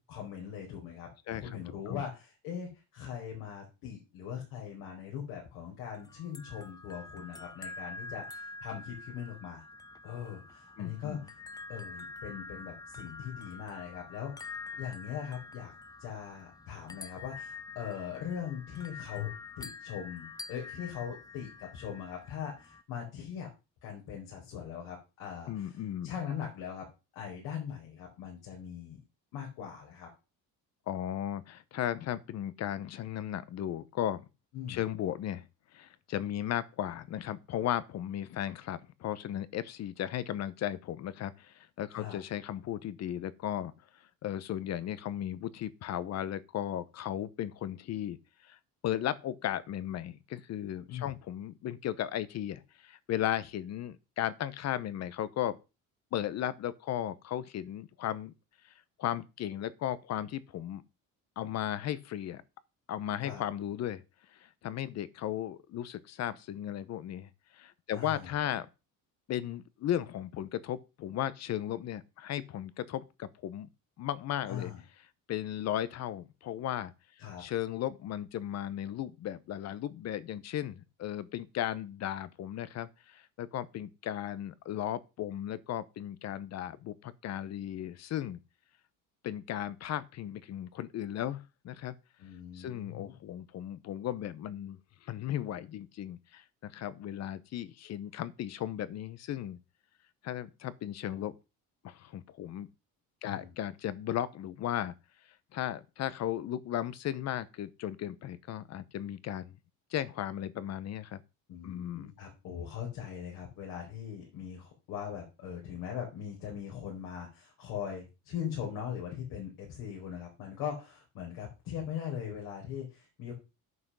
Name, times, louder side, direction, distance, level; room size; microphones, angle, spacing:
voice 1, 0.1-9.6 10.0-11.3 11.7-15.7 16.0-19.3 19.6-23.5 23.8-26.9 27.1-29.0 29.3-30.1 34.5-34.8 41.9-42.2 50.9-51.1 63.2-63.4 67.9-68.3 74.5-74.8 77.2-77.4 92.2-93.1 103.2-103.5 111.5-123.3, left 8 dB, 80° left, 4.7 m, -40 dB
sound 1, 5.9-22.8, left 3 dB, 10° left, 0.6 m, -47 dB
voice 2, 10.8-11.2 25.5-26.1 30.9-34.2 34.7-35.5 35.7-43.7 44.2-48.2 48.4-48.6 48.8-55.6 56.1-58.3 59.0-60.8 61.4-62.4 62.9-64.0 64.4-67.3 67.6-68.7 69.3-73.7 74.0-74.7 75.3-76.9 77.4-88.4 89.2-91.9 92.5-99.6 100.2-101.3 101.8-102.7 103.2-104.9 105.5-109.5 109.9-111.2 111.6-112.1, left 11 dB, 50° left, 1.0 m, -36 dB
9.5 x 5.8 x 6.3 m
cardioid pair, 145°, 34 cm